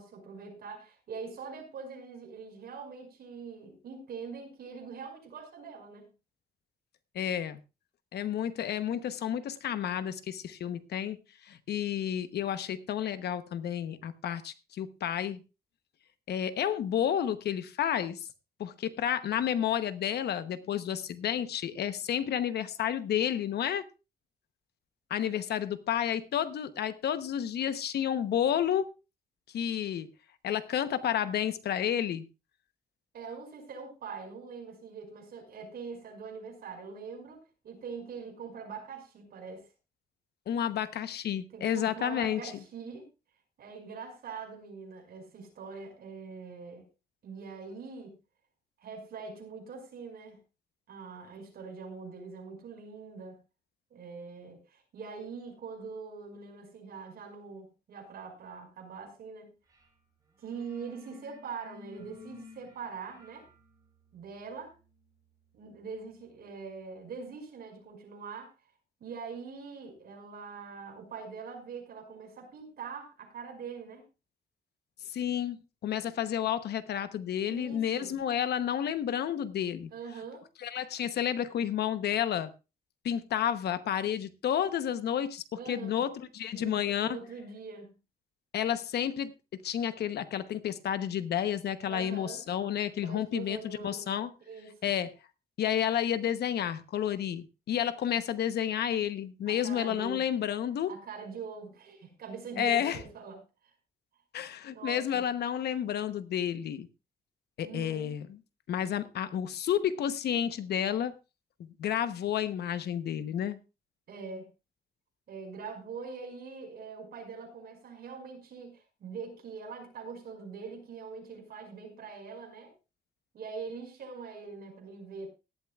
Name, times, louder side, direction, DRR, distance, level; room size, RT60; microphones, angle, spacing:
voice 1, 0.0-6.1 33.1-39.7 41.5-43.1 43.6-46.9 47.2-48.2 48.8-50.4 50.9-53.4 53.9-59.5 60.4-63.5 64.1-64.7 65.5-68.5 69.0-74.0 77.5-78.2 79.9-80.5 85.5-86.1 86.5-87.9 91.9-92.4 93.0-94.9 99.5-100.3 100.9-103.4 103.6-103.7 104.7-105.2 107.6-108.1 114.1-114.5 115.3-122.7 123.3-125.3, right 5 dB, 70° right, 2 dB, 5.4 m, -43 dB
voice 2, 7.1-7.6 8.1-11.2 11.4-15.4 16.3-18.3 18.6-23.9 25.1-28.9 29.5-30.1 30.4-32.3 40.5-42.4 75.1-79.9 80.6-82.5 83.0-87.2 88.5-94.3 94.8-95.1 95.6-100.9 102.6-103.0 104.3-106.9 107.6-108.4 108.7-111.1 111.8-113.6, left 9 dB, 80° left, 12 dB, 1.0 m, -31 dB
sound 1, 59.7-59.9 60.2-66.9, left 5 dB, 20° right, 4.0 m, -55 dB
18.0 x 12.0 x 2.4 m, 0.28 s
wide cardioid pair, 160°, 17 cm